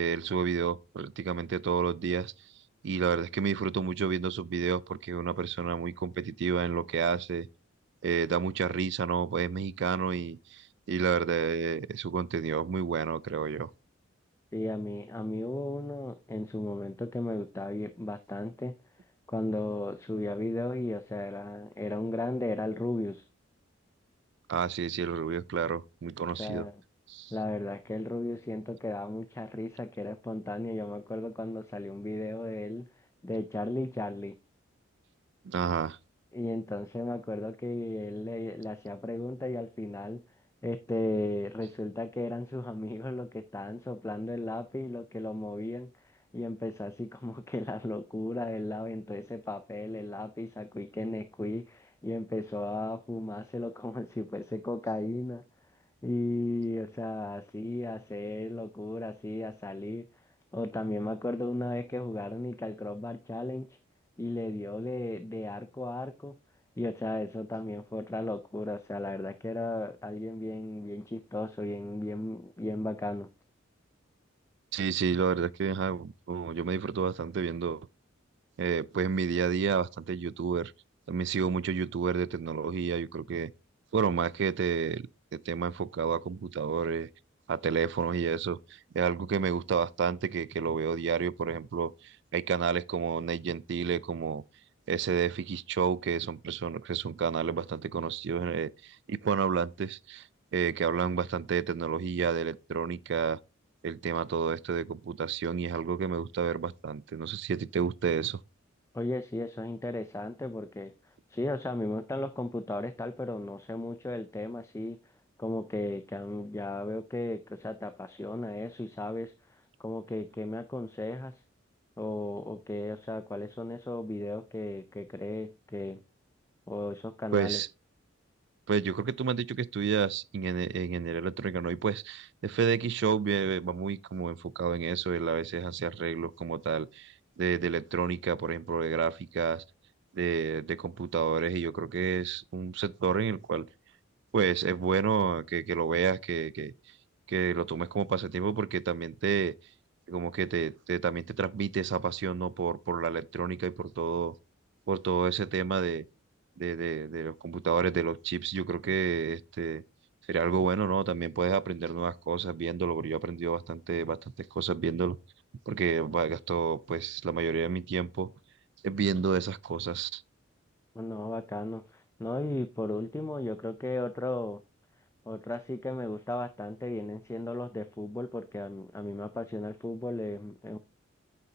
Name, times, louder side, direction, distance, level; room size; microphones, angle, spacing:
voice 1, 0.0-2.3 2.8-7.5 8.0-13.7 24.5-26.7 27.1-27.3 35.4-36.0 74.7-77.8 78.6-80.7 81.1-83.5 83.9-87.1 87.5-88.6 88.9-94.4 94.9-100.3 100.5-103.4 103.8-108.4 127.3-127.7 128.7-139.6 140.1-143.7 144.3-146.7 147.3-149.5 150.1-154.3 154.9-156.1 156.6-159.8 160.3-164.2 164.5-165.2 165.7-168.3 168.8-170.2, right 6 dB, 60° right, 0.4 m, -30 dB
voice 2, 14.5-18.7 19.3-23.3 26.3-26.7 27.3-34.3 36.3-40.2 40.6-55.4 56.0-60.1 60.5-63.8 64.2-66.3 66.8-73.3 108.9-115.0 115.4-121.4 122.0-126.0 126.7-127.6 171.0-174.6 175.3-180.8, left 1 dB, 15° left, 0.4 m, -35 dB
9.3 x 6.7 x 2.7 m
head